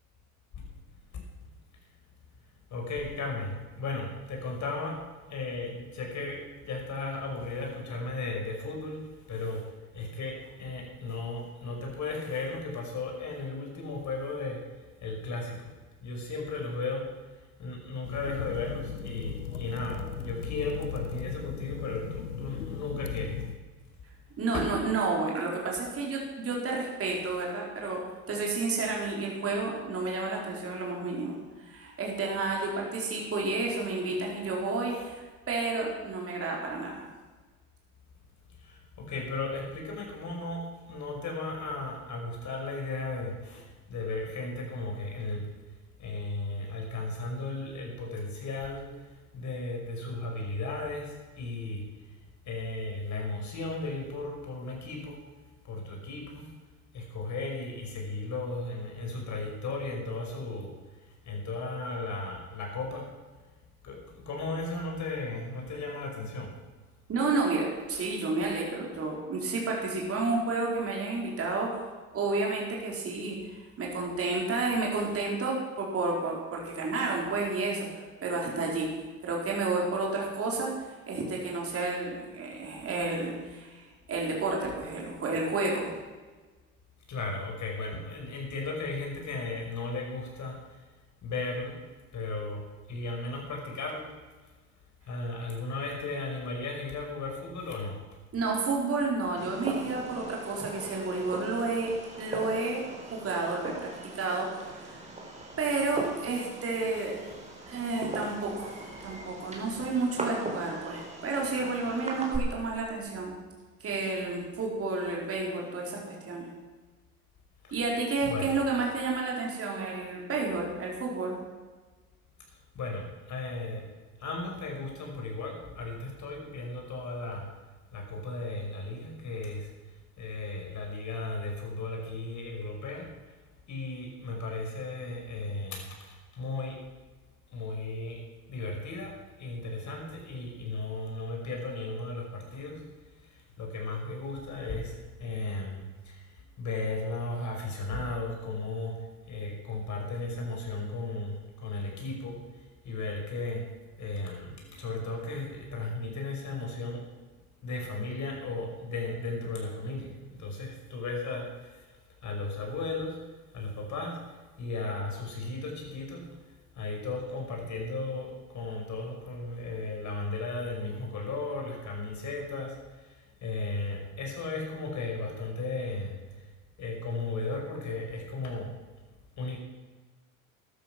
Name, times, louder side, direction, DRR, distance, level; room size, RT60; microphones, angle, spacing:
voice 1, 2.7-4.9 5.3-9.0 9.3-9.6 9.9-14.6 15.0-15.7 16.0-17.0 17.6-23.4 24.5-24.6 34.9-35.1 38.6-45.4 46.0-48.9 49.3-51.8 52.5-55.2 55.6-56.5 56.9-60.7 61.3-63.1 63.8-66.5 87.1-90.6 91.2-91.7 92.1-92.6 92.9-94.0 95.1-98.0 106.9-107.0 117.7-117.8 118.2-118.5 122.7-123.8 124.2-127.5 127.9-129.7 130.2-133.0 133.7-136.8 137.5-138.2 138.5-139.1 139.4-142.8 143.3-146.2 146.6-148.9 149.3-152.4 152.8-153.6 154.0-157.0 157.6-161.8 162.2-163.2 163.5-164.2 164.6-166.2 166.8-173.1 173.4-176.1 176.8-178.7 179.4-179.6, left 3 dB, 40° left, 0 dB, 5.8 m, -35 dB
sound 1, 18.0-23.6, left 7 dB, 90° left, 1.0 m, -37 dB
voice 2, 24.4-37.1 67.1-78.9 79.2-86.0 98.3-103.9 104.1-105.0 105.6-107.2 107.7-113.3 113.8-116.5 117.7-121.4, right 3 dB, 30° right, -1 dB, 4.4 m, -31 dB
Fireworks, 99.4-112.4, right 2 dB, 15° right, 4.4 m, -40 dB
14.0 x 12.5 x 6.1 m, 1.3 s
hypercardioid pair, 80°, 43 cm